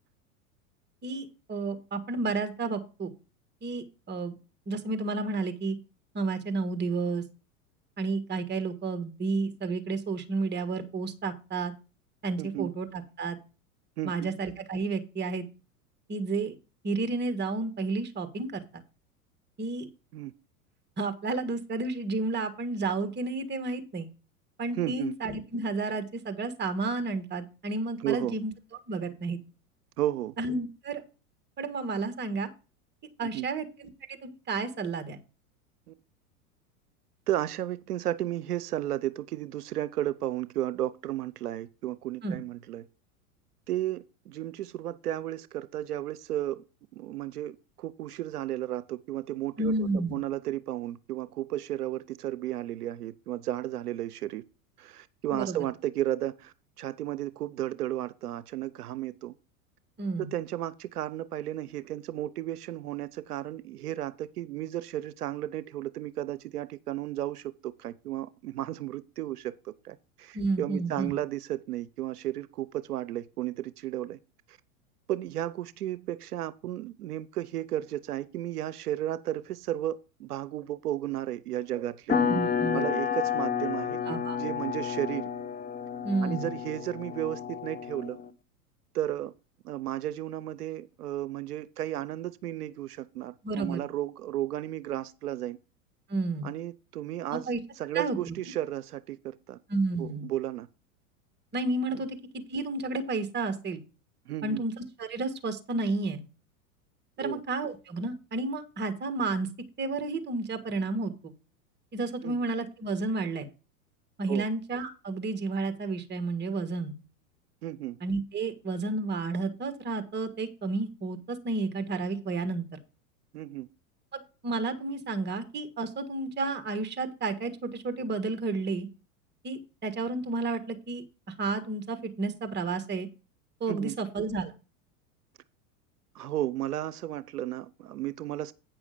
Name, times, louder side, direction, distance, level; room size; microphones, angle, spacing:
voice 1, 1.0-3.1 3.6-4.3 4.7-5.8 6.1-7.2 8.0-11.7 12.2-13.4 14.0-15.5 16.1-16.6 16.8-18.8 19.6-19.9 21.0-24.1 24.6-28.5 28.9-29.4 30.4-31.0 31.6-32.5 33.2-33.9 34.2-35.2 42.2-42.4 49.6-50.2 55.3-55.6 60.0-60.3 70.3-71.1 82.3-82.8 84.1-84.4 86.0-86.5 93.4-93.8 96.1-96.5 97.3-97.6 97.9-98.4 99.7-100.2 101.5-103.8 104.4-104.7 105.0-106.2 107.2-109.5 109.8-111.3 111.9-113.5 114.2-116.9 118.0-122.6 124.1-128.9 129.4-131.0 131.4-133.1 133.6-134.5, right 3 dB, 25° right, 1.7 m, -31 dB
voice 2, 12.4-12.7 14.0-14.3 20.1-20.3 24.7-25.1 28.0-28.3 30.0-30.3 33.2-33.5 35.9-36.0 37.3-42.9 43.7-46.6 46.9-54.4 54.8-59.4 60.2-74.2 74.5-74.6 75.1-82.2 82.7-85.3 86.2-88.2 88.9-89.3 89.6-95.6 96.4-97.5 97.8-99.6 100.0-100.7 101.9-102.0 104.3-104.6 107.2-107.4 112.2-112.4 114.3-114.5 117.6-118.0 123.3-123.7 133.7-134.0 136.1-138.5, right 13 dB, 90° right, 0.6 m, -34 dB
sound 1, 82.1-88.3, left 7 dB, 20° left, 0.8 m, -31 dB
8.9 x 6.2 x 5.1 m
hypercardioid pair, 100°, 44 cm